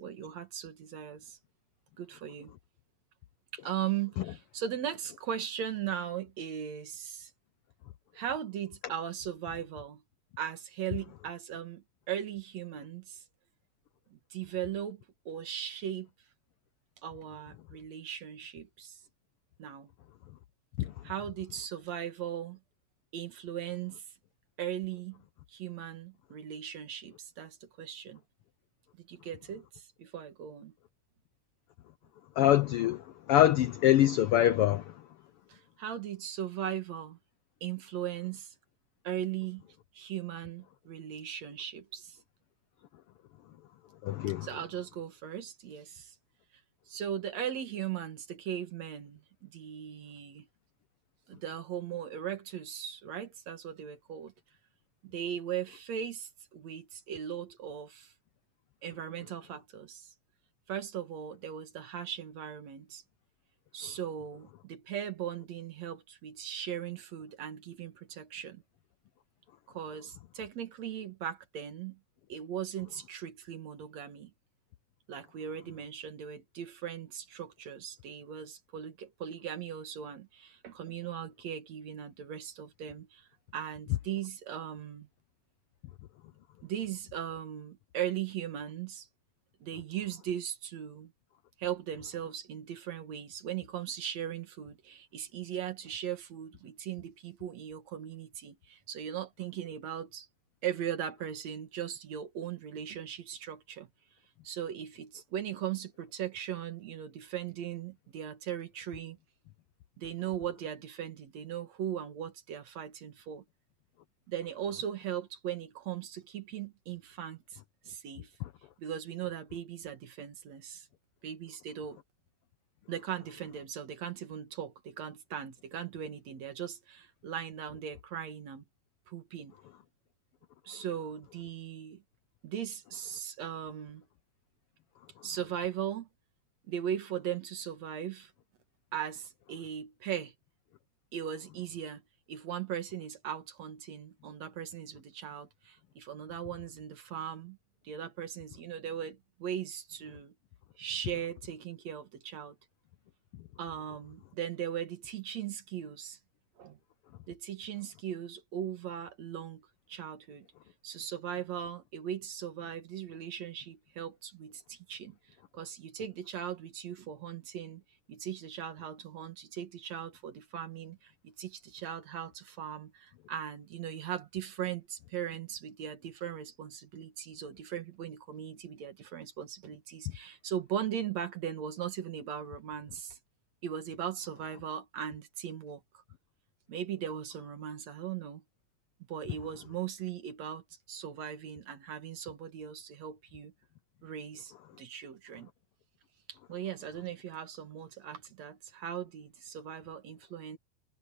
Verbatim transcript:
what your heart so desires. Good for you. Um, so the next question now is, how did our survival as early as um early humans develop or shape our relationships now? How did survival influence early human relationships? That's the question. Did you get it before I go on? How do how did early survival How did survival influence early human relationships? okay. So I'll just go first. Yes. So the early humans, the cavemen, the the Homo erectus, right? That's what they were called. They were faced with a lot of environmental factors. First of all, there was the harsh environment. So the pair bonding helped with sharing food and giving protection. Because technically back then, it wasn't strictly monogamy. Like we already mentioned, there were different structures. There was polyg- polygamy also, and communal caregiving, and the rest of them. And these um these um early humans, they use this to help themselves in different ways. When it comes to sharing food, it's easier to share food within the people in your community, so you're not thinking about every other person, just your own relationship structure. So if it's when it comes to protection, you know, defending their territory, they know what they are defending, they know who and what they are fighting for. Then it also helped when it comes to keeping infants safe, because we know that babies are defenseless. Babies, they don't they can't defend themselves, they can't even talk, they can't stand, they can't do anything. They're just lying down there crying and pooping. So the this um survival, the way for them to survive as a pair, it was easier. If one person is out hunting, another person is with the child. If another one is in the farm, the other person is, you know, there were ways to share taking care of the child. Um, then there were the teaching skills, the teaching skills over long childhood. So survival, a way to survive this relationship helped with teaching, because you take the child with you for hunting, you teach the child how to hunt, you take the child for the farming, you teach the child how to farm, and you know, you have different parents with their different responsibilities, or different people in the community with their different responsibilities. So bonding back then was not even about romance. It was about survival and teamwork. Maybe there was some romance, I don't know, but it was mostly about surviving and having somebody else to help you raise the children. Well, yes, I don't know if you have some more to add to that. How did survival influence?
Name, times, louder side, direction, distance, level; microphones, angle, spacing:
voice 1, 0.0-1.4 2.0-2.5 3.5-7.3 8.1-10.0 10.4-13.2 14.1-16.1 17.0-19.0 19.6-19.9 21.0-22.6 23.1-24.0 24.6-25.2 25.5-28.2 29.0-30.7 35.5-37.2 37.6-38.5 39.0-39.6 39.9-42.2 44.4-46.2 46.9-50.5 51.3-54.3 55.0-58.1 58.8-60.1 60.7-63.0 63.7-68.6 69.7-72.0 72.3-74.3 75.1-85.1 86.6-89.1 89.6-91.1 91.6-100.3 100.6-103.9 104.4-109.2 110.0-113.4 114.3-117.6 117.9-118.3 118.8-120.9 121.2-122.0 122.9-128.6 129.1-129.6 130.6-132.0 132.4-134.0 135.2-136.1 136.7-138.3 138.9-140.3 141.1-142.0 142.3-147.6 147.8-150.3 150.8-152.6 153.6-156.2 156.6-156.8 157.3-160.5 160.8-165.1 165.5-167.8 168.1-183.2 183.6-186.0 186.7-188.4 189.1-193.5 194.0-195.5 196.3-200.6, right 9 dB, 65° right, 2.8 m, -39 dB
voice 2, 32.4-34.9 44.0-44.5, left 12 dB, 80° left, 1.3 m, -24 dB
omnidirectional pair, 3.3 m